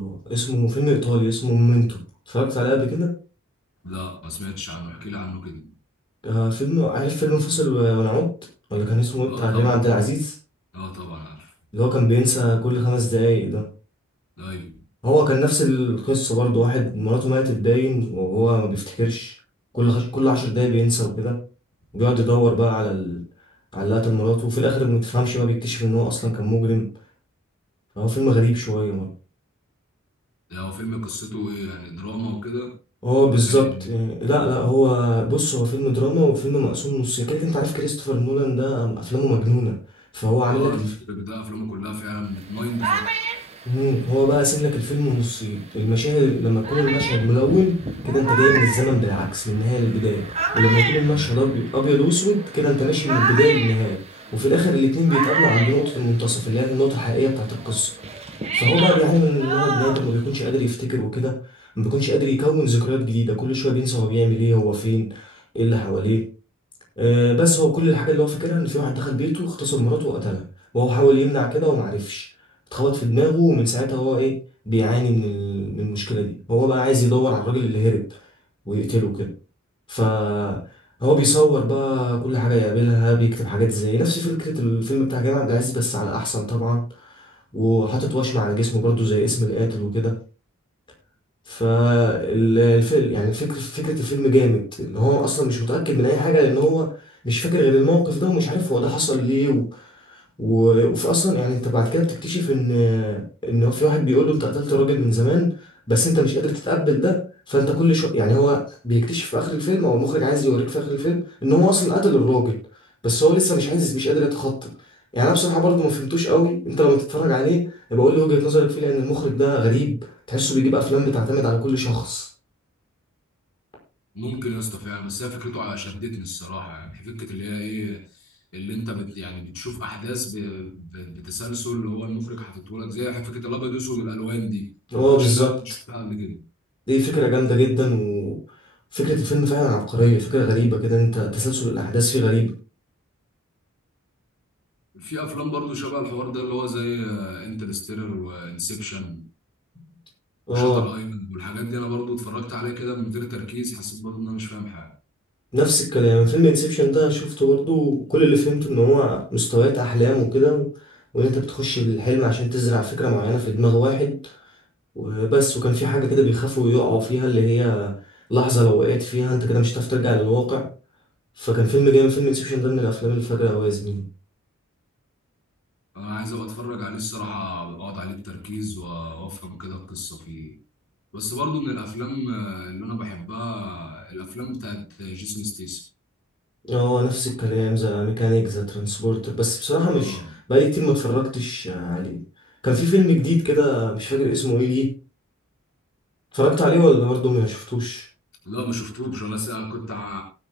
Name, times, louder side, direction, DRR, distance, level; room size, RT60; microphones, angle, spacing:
voice 1, 0.0-2.0 2.3-3.1 6.2-8.3 8.7-10.3 11.7-13.7 15.0-19.3 19.7-21.4 21.9-23.2 23.7-26.9 28.0-29.1 33.0-39.7 40.1-40.8 43.7-47.8 48.0-50.2 50.5-54.0 54.3-57.9 58.5-61.3 61.6-66.2 67.0-70.4 70.7-72.3 72.7-74.4 74.7-78.0 78.7-79.3 79.9-80.6 81.0-86.8 87.5-90.1 91.5-96.9 97.2-105.5 105.9-107.2 107.5-112.5 113.0-114.5 115.1-120.0 120.3-122.3 134.9-135.5 136.9-138.4 138.9-142.5 150.5-150.8 155.5-160.7 161.1-164.1 165.0-167.9 168.3-170.6 171.4-174.0 186.7-192.2 192.6-194.9 196.3-198.0, equal, 25° left, 0 dB, 5.2 m, -20 dB
voice 2, 3.8-5.7 9.2-9.9 10.7-11.5 14.4-14.7 30.5-32.7 33.2-33.9 40.5-43.0 51.0-51.4 124.1-134.6 134.9-135.5 135.9-136.4 144.9-149.2 150.5-154.9 175.9-180.5 181.1-185.8 189.9-190.3 198.4-200.2, left 1 dB, 75° left, 0 dB, 4.5 m, -31 dB
sound 1, 42.3-45.4 46.0-46.1 46.6-56.7 56.9-60.7, right 5 dB, 30° right, 1.2 m, -26 dB
18.5 x 13.0 x 2.2 m, 0.32 s
head